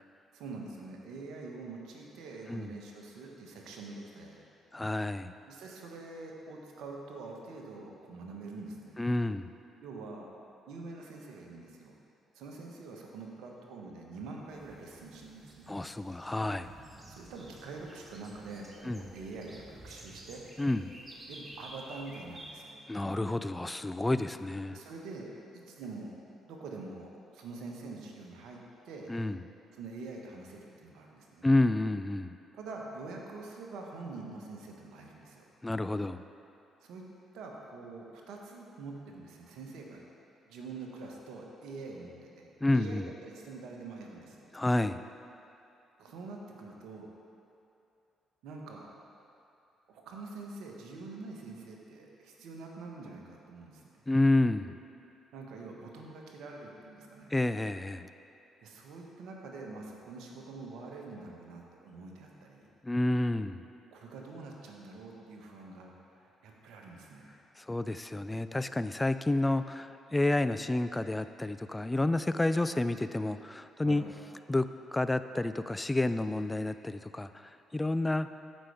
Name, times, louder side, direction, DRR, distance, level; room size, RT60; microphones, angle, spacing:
voice 1, 0.3-4.4 5.5-9.0 9.8-10.3 10.7-11.9 12.3-15.8 17.1-20.5 21.3-22.8 24.7-26.1 26.4-29.1 29.7-31.5 32.5-35.4 36.8-37.0 37.3-40.0 40.5-44.5 46.0-47.1 48.4-48.9 49.9-53.8 55.3-57.3 58.6-62.7 63.9-67.4 73.8-74.1, right 3 dB, 70° right, 0 dB, 1.2 m, -45 dB
voice 2, 4.7-5.3 9.0-9.5 15.7-16.7 18.9-19.0 20.6-20.9 22.9-24.8 29.1-29.4 31.4-32.4 35.6-36.2 42.6-43.1 44.5-45.0 54.1-54.8 57.3-58.1 62.8-63.6 67.6-74.0 74.5-74.7 74.9-78.3, left 2 dB, 15° left, 11 dB, 0.4 m, -29 dB
sound 1, 14.5-22.5, right 1 dB, 30° right, 1.3 m, -52 dB
14.0 x 5.4 x 3.5 m, 2.8 s
hypercardioid pair, 50°, 0 cm